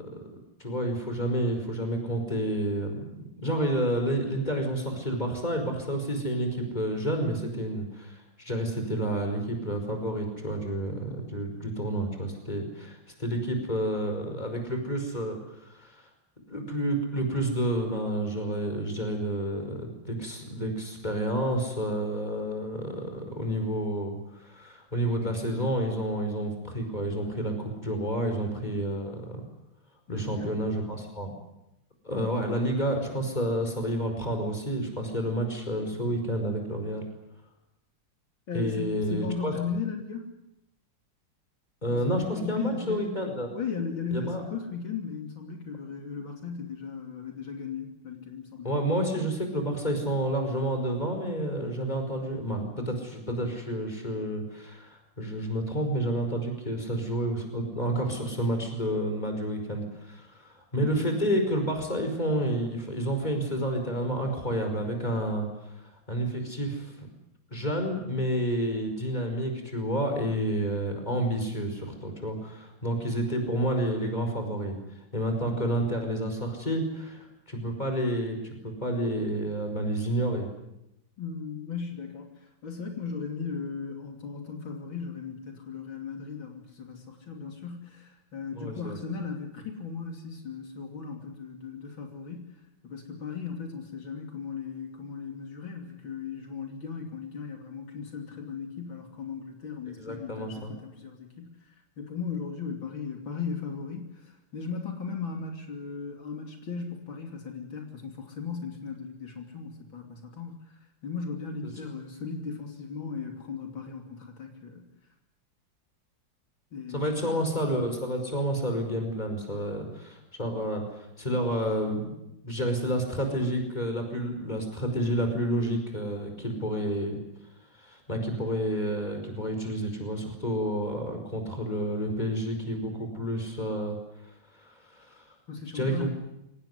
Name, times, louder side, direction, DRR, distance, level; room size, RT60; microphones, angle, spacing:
voice 1, 0.6-16.0 16.5-29.4 30.1-31.3 32.0-37.0 38.5-39.5 41.8-43.5 44.1-44.4 48.6-67.1 67.5-74.8 75.1-80.5 88.5-89.0 99.9-100.7 116.9-120.8 121.2-127.2 127.8-134.0 134.6-135.2 135.7-136.1, right 1 dB, 20° left, 4 dB, 5.3 m, -30 dB
voice 2, 30.1-30.6 38.5-40.3 41.9-42.0 42.4-43.3 43.5-48.7 60.8-61.1 81.2-92.5 92.8-114.9 116.7-117.5 135.5-136.1, left 5 dB, 75° left, 2 dB, 3.6 m, -37 dB
24.0 x 18.5 x 9.6 m, 0.89 s
omnidirectional pair, 2.1 m